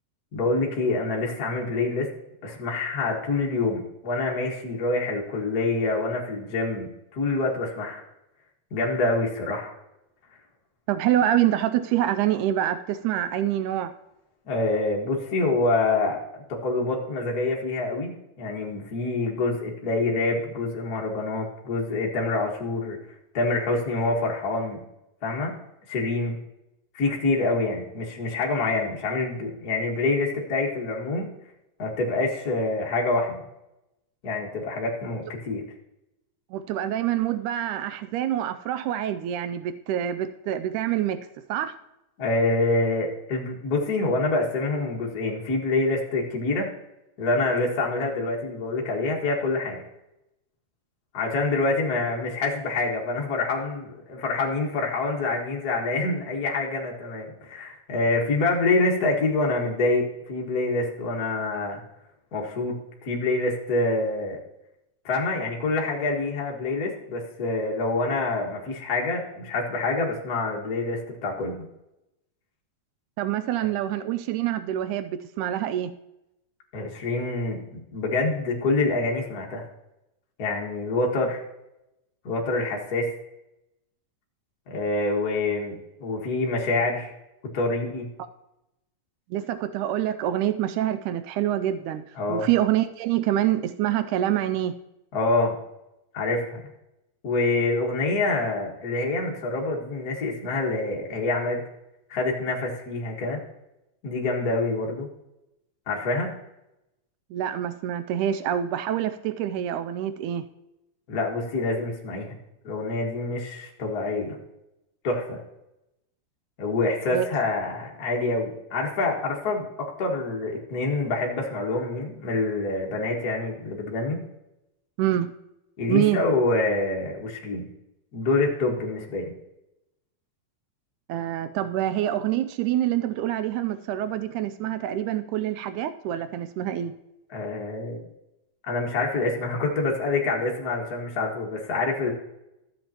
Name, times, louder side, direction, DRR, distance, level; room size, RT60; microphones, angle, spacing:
voice 1, 0.3-2.1 2.4-8.0 8.7-9.7 14.5-23.0 23.3-24.8 25.2-25.5 25.9-26.4 26.9-31.3 31.8-33.4 34.2-35.6 42.2-46.7 47.2-49.8 51.1-61.8 62.3-62.8 63.0-64.4 65.0-71.7 76.7-79.6 80.4-81.4 82.2-83.1 84.7-87.1 87.5-88.1 92.2-92.5 95.1-95.5 96.1-96.6 97.2-101.6 102.1-103.4 104.0-105.1 105.9-106.3 111.1-112.3 112.6-114.4 115.0-115.4 116.6-124.2 125.8-127.6 128.1-129.3 137.3-138.0 138.6-142.1, left 3 dB, 45° left, -1 dB, 1.3 m, -26 dB
voice 2, 10.9-13.9 36.5-41.2 41.5-41.7 73.2-75.9 89.3-92.0 92.3-94.7 107.3-110.4 117.1-117.3 125.0-125.3 125.9-126.2 131.1-136.9, right 12 dB, 85° right, 12 dB, 1.7 m, -26 dB
14.0 x 7.5 x 2.9 m, 0.89 s
omnidirectional pair, 4.0 m